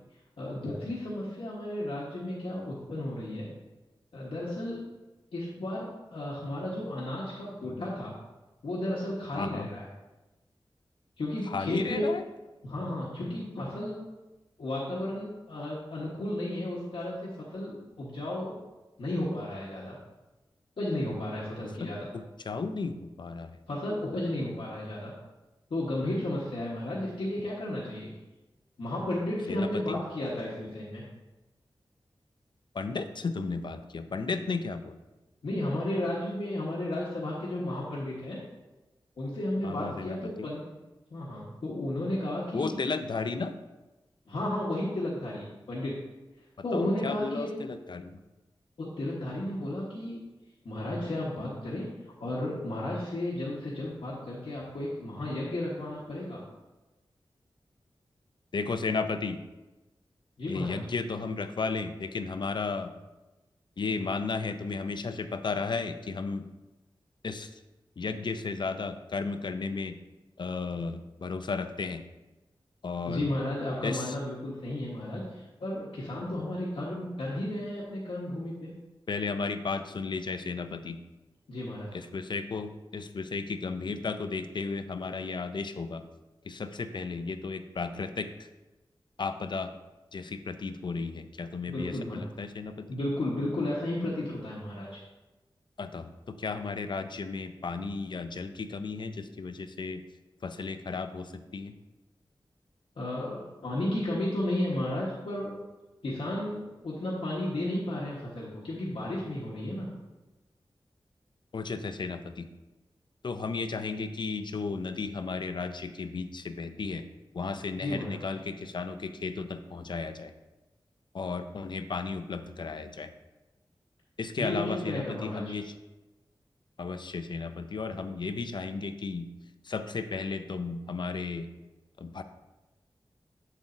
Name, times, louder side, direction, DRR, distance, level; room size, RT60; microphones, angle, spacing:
voice 1, 0.4-3.5 4.1-4.8 5.3-8.1 8.6-9.9 11.2-12.0 12.6-14.0 14.6-18.5 19.0-20.0 20.8-22.1 23.7-25.1 25.7-28.1 28.8-31.0 35.4-38.4 39.2-40.7 41.1-42.7 44.3-45.9 46.6-47.5 48.8-50.2 50.6-51.9 52.2-56.4 60.4-60.8 73.0-78.7 81.5-81.9 91.7-92.2 92.9-95.0 103.0-105.6 106.0-109.9 117.8-118.1 124.4-125.5, left 1 dB, 85° left, -6 dB, 1.3 m, -33 dB
voice 2, 9.3-9.7 11.4-12.2 21.8-23.6 29.5-30.0 32.7-34.9 39.6-40.5 42.5-43.6 46.7-48.2 58.5-59.4 60.5-63.0 63.8-66.5 67.2-67.6 68.0-70.0 70.4-72.0 72.8-73.3 73.8-74.2 79.1-81.0 81.9-86.1 86.4-88.5 89.2-89.7 90.1-92.9 95.8-100.0 100.4-101.8 111.5-112.5 113.2-117.1 117.3-120.3 121.1-123.1 124.2-125.7 126.8-129.3 129.6-131.5 132.0-132.2, left 4 dB, 60° left, 9 dB, 0.5 m, -34 dB
7.5 x 7.3 x 2.6 m, 1.1 s
wide cardioid pair, 60°, 9 cm